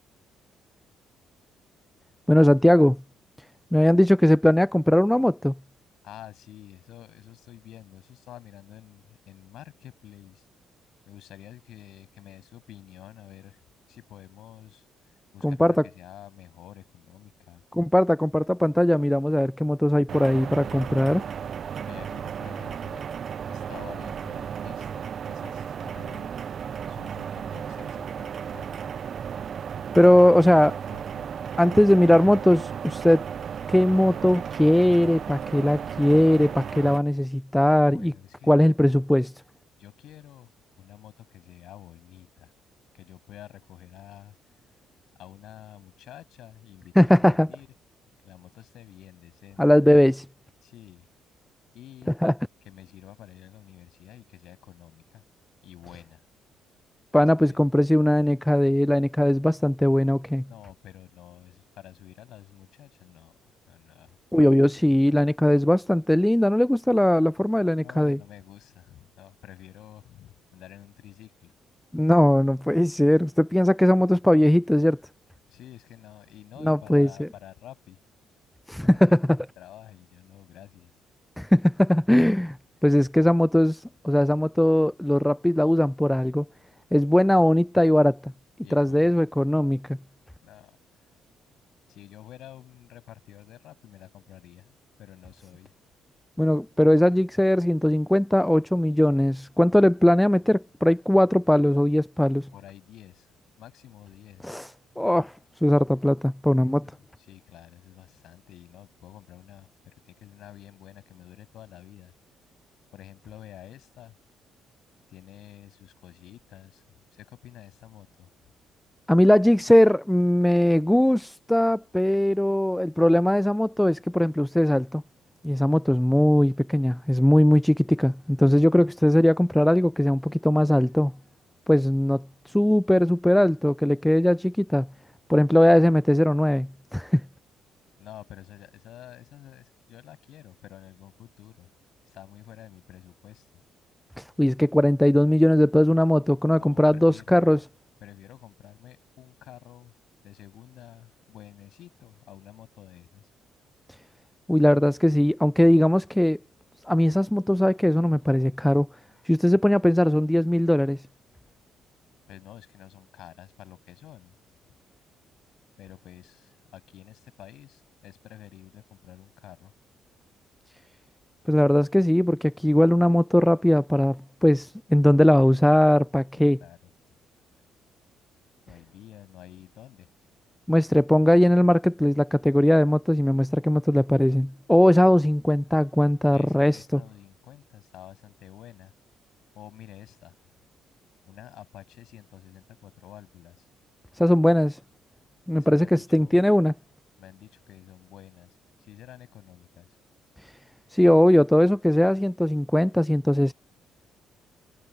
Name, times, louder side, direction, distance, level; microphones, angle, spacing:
voice 1, 2.3-3.0 3.7-5.5 15.4-15.8 17.7-21.2 30.0-30.7 31.6-33.2 33.7-38.1 38.5-39.3 47.0-47.5 49.6-50.3 52.2-52.3 57.1-60.5 64.3-68.2 71.9-75.0 76.6-77.3 78.7-79.4 81.4-82.6 82.8-86.5 86.9-88.3 88.7-90.0 96.4-102.5 104.4-104.7 105.0-105.3 105.6-106.9 119.1-125.0 125.4-131.1 131.7-134.9 135.3-137.2 144.2-147.6 154.5-156.4 156.9-158.9 159.2-161.0 171.5-176.6 180.7-187.0 194.1-194.8 195.5-196.7 200.4-200.5 200.9-203.5, left 1 dB, 5° left, 0.5 m, -20 dB
voice 2, 6.0-10.5 11.1-13.6 13.9-17.6 21.8-23.1 23.5-26.3 26.9-28.9 29.9-30.6 30.9-31.6 37.9-39.0 39.8-40.5 40.8-42.5 42.9-44.4 45.1-47.7 48.2-49.6 50.6-51.1 51.7-52.2 52.6-55.2 55.6-56.2 57.2-57.6 60.4-64.2 67.8-71.5 75.5-78.0 78.8-79.2 79.6-80.9 88.6-89.2 90.4-90.8 91.9-95.7 102.5-103.3 103.6-104.6 106.8-112.1 112.9-114.1 115.1-116.8 117.1-118.3 138.0-141.7 142.1-143.5 146.5-147.6 148.0-149.9 150.2-153.2 162.3-164.3 165.8-169.7 176.3-176.8 178.7-180.1 186.3-188.9 189.5-190.3 191.3-193.7 195.5-196.4 197.2-200.0, left 12 dB, 75° left, 7.3 m, -48 dB
sound 1, 20.1-37.0, right 7 dB, 55° right, 0.7 m, -34 dB
supercardioid pair, 60°, 0 cm